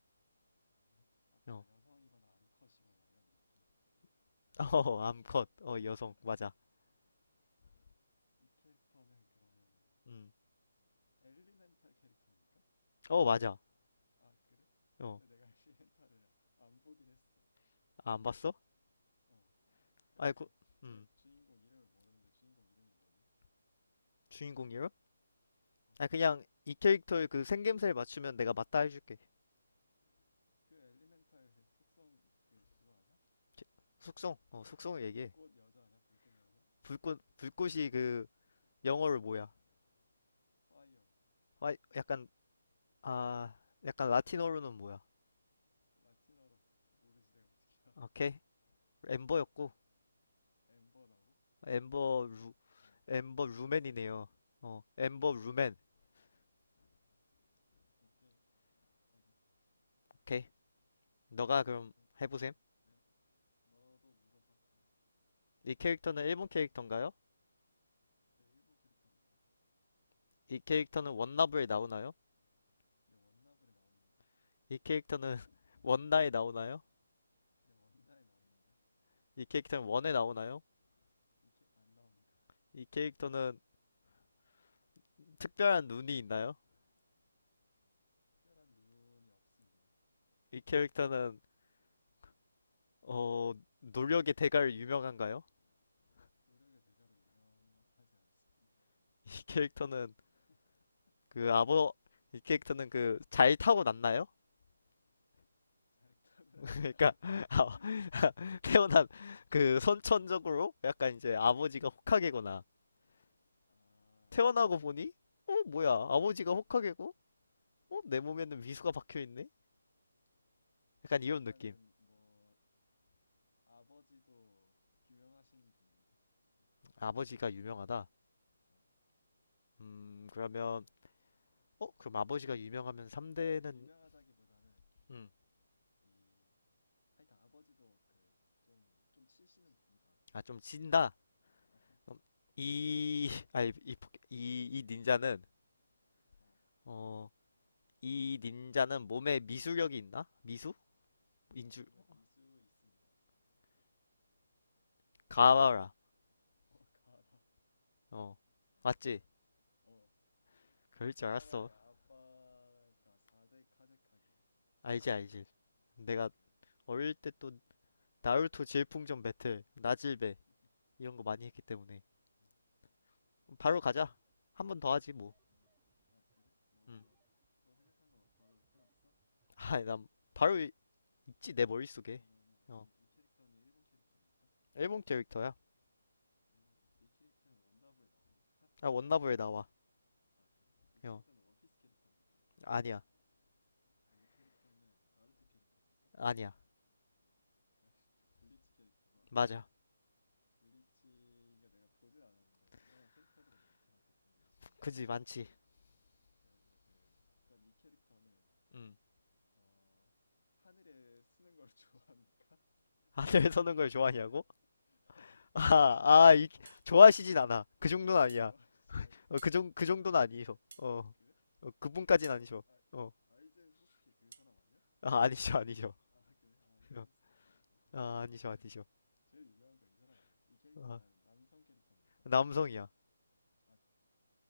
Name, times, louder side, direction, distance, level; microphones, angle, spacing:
voice 1, 1.3-3.7 4.5-4.6 5.8-6.5 8.4-10.0 11.2-12.6 14.2-14.7 15.2-17.9 19.3-19.5 20.1-20.5 20.8-23.3 25.9-26.0 30.7-33.2 35.1-36.7 40.7-41.1 43.6-43.8 46.0-48.1 50.7-51.4 52.8-53.2 53.5-54.1 58.0-58.4 59.1-59.4 61.8-62.1 62.4-62.6 62.8-63.2 63.6-64.9 68.4-69.4 73.1-74.3 77.6-78.8 81.4-82.5 88.4-89.9 96.5-98.7 100.3-100.9 105.9-107.0 107.7-108.2 109.4-109.5 113.7-114.4 121.2-122.6 123.7-124.8 125.0-126.2 126.6-126.7 128.7-128.8 133.5-134.8 136.0-136.5 137.2-138.4 138.6-140.2 141.7-142.1 143.4-143.5 146.4-146.6 151.6-153.2 153.7-153.8 156.7-157.4 158.7-159.0 159.8-160.1 161.1-164.4 166.1-166.5 170.5-170.7 171.8-171.9 172.4-172.6 175.5-175.7 176.1-177.2 177.6-179.2 181.7-184.5 186.5-188.7 190.4-192.4 194.1-196.1 197.8-199.3 200.6-204.8 206.4-207.2 207.4-208.5 209.5-210.1 210.6-213.1 214.3-215.4 216.6-217.0 217.4-217.5 218.2-219.5 220.3-220.6 220.9-221.5 221.8-222.8 223.3-224.8 226.1-232.2 233.7-233.8, left 4 dB, 55° left, 5.7 m, -68 dB
voice 2, 4.6-6.5 10.1-10.3 13.1-13.6 15.0-15.2 18.1-18.5 20.2-20.3 24.3-24.9 26.0-29.2 34.0-35.3 36.8-38.3 38.8-39.5 41.6-42.3 43.0-43.5 43.8-45.0 48.2-48.3 49.0-49.7 51.7-52.5 53.1-54.2 54.6-55.7 60.3-60.4 61.3-61.9 62.2-62.5 65.6-67.1 70.5-72.1 74.7-75.4 75.8-76.8 79.4-80.6 82.7-83.6 85.4-86.5 90.5-91.4 93.1-95.4 99.3-100.1 101.4-101.9 102.5-104.3 106.7-112.6 114.3-115.1 115.5-117.1 117.9-119.5 121.1-121.4 127.0-128.0 129.8-130.8 131.8-133.7 135.1-135.3 140.5-141.1 142.6-143.9 144.3-145.4 146.9-147.3 148.0-150.7 151.5-151.8 155.3-155.9 158.1-158.3 158.8-159.2 161.0-161.6 164.8-165.4 166.0-166.3 166.9-167.6 168.2-170.3 171.0-172.0 173.6-174.1 174.6-175.3 176.9-177.0 179.6-180.0 180.4-180.7 181.4-182.2 182.7-182.8 184.8-185.5 188.8-189.6 191.0-191.2 192.7-193.0 196.2-196.5 199.3-199.6 204.8-205.5 208.8-208.9 213.2-214.4 215.6-216.5 216.9-218.5 219.3-220.4 220.8-221.0 221.8-222.4 222.9-223.1 225.0-225.9 227.0-227.1 227.9-228.6 232.3-232.9, left 6 dB, 35° left, 0.4 m, -32 dB
sound 1, 173.6-179.6, right 26 dB, 10° right, 4.8 m, -81 dB
sound 2, 216.6-216.9 218.3-218.5 219.4-219.6 220.7-220.9 222.2-222.4 224.3-224.5, right 5 dB, 40° right, 1.7 m, -55 dB
hypercardioid pair, 180°, 0 cm